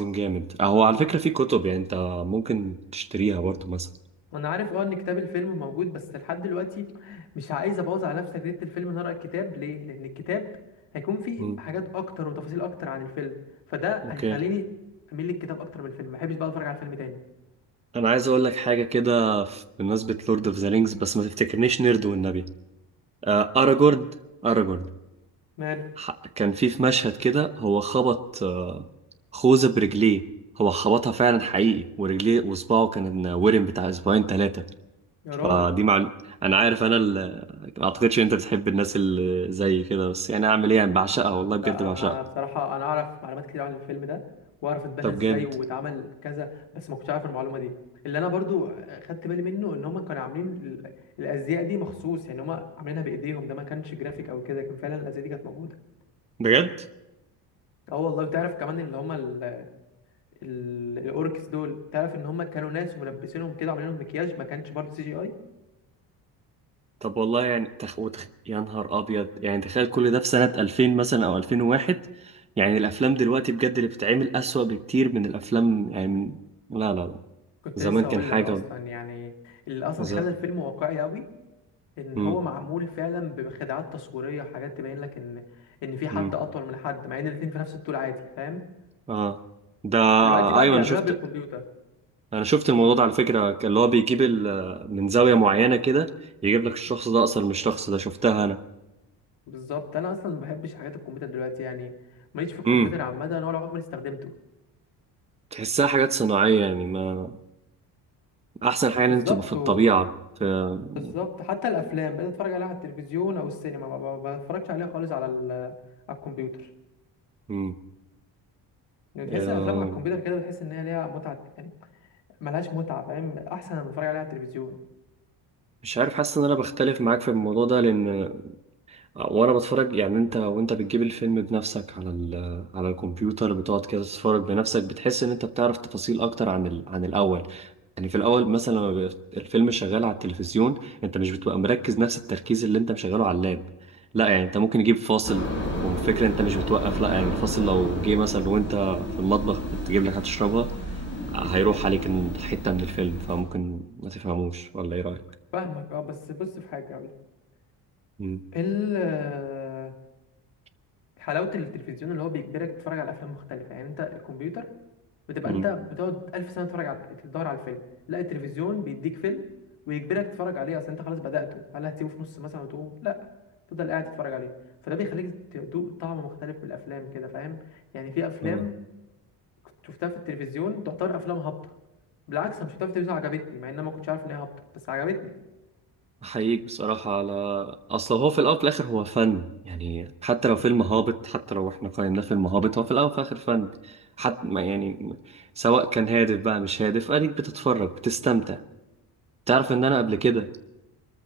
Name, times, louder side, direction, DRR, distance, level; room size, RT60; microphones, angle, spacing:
voice 1, 0.0-3.9 11.4-11.6 14.2-14.4 17.9-22.4 23.2-24.1 24.4-24.9 26.0-28.9 29.3-30.2 30.6-34.6 35.4-42.2 45.0-45.4 56.4-56.7 67.0-72.0 72.6-76.4 76.7-77.2 77.8-78.6 80.0-80.3 82.2-82.4 86.1-86.3 89.1-89.4 89.8-91.0 92.3-96.1 96.4-98.6 102.7-102.9 105.5-107.3 108.6-110.1 110.4-111.1 117.5-117.7 119.3-120.0 125.8-128.5 128.9-137.7 138.0-143.6 144.1-145.5 145.8-150.7 151.3-155.2 158.2-158.4 165.5-165.7 178.4-178.6 186.2-198.6 199.5-200.5, right 5 dB, 15° right, 9 dB, 0.8 m, -24 dB
voice 2, 4.3-10.5 10.9-13.3 13.7-14.7 15.1-17.2 25.6-25.9 35.2-35.7 41.6-44.2 44.6-47.7 48.0-50.9 51.2-55.7 57.9-59.7 60.4-65.3 77.6-81.2 82.0-85.4 85.8-88.7 90.2-91.6 99.5-101.9 102.3-104.3 109.1-109.9 111.0-115.7 116.1-116.6 119.1-121.7 122.4-124.8 155.5-157.1 158.5-159.9 161.2-164.7 165.3-167.8 168.1-169.4 169.9-173.2 173.7-174.5 174.8-177.6 177.9-178.7 179.8-181.6 182.3-184.5 184.9-185.3, left 6 dB, 80° left, 4 dB, 2.7 m, -31 dB
sound 1, 145.2-153.4, equal, 25° left, 7.5 m, -30 dB
23.5 x 14.0 x 4.2 m, 0.95 s
cardioid pair, 150°, 41 cm